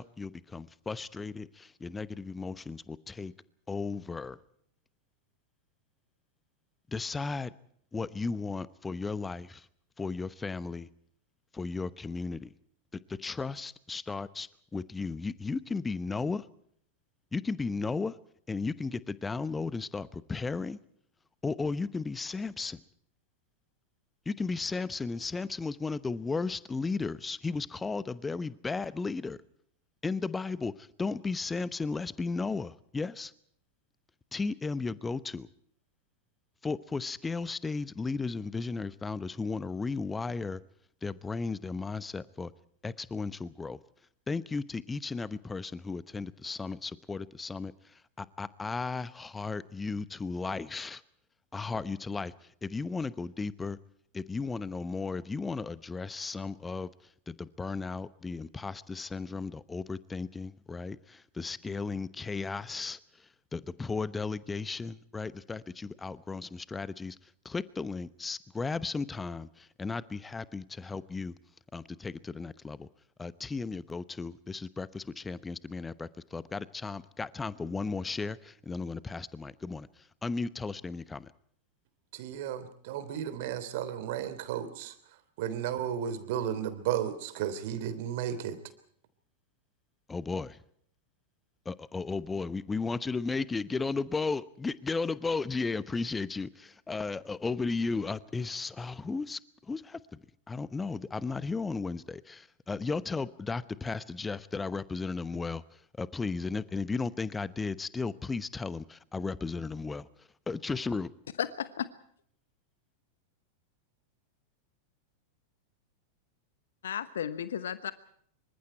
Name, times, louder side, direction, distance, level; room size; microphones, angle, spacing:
voice 1, 0.0-3.3 3.7-4.4 6.9-7.5 7.9-9.7 10.0-10.9 11.5-12.5 12.9-16.5 17.3-18.2 18.5-20.8 21.4-22.8 24.3-29.4 30.0-33.3 34.3-35.5 36.6-40.6 41.0-42.5 42.8-43.8 44.3-51.0 51.5-53.8 54.1-56.9 57.3-71.3 71.7-72.9 73.2-81.3 90.1-90.6 91.6-100.0 100.5-111.1, left 4 dB, 10° left, 0.9 m, -35 dB
voice 2, 82.1-85.0 85.4-88.6, right 10 dB, 50° right, 3.3 m, -34 dB
voice 3, 111.4-111.8 116.8-117.9, left 9 dB, 65° left, 1.1 m, -33 dB
26.5 x 24.5 x 4.5 m
figure-of-eight pair, 90°, 0 cm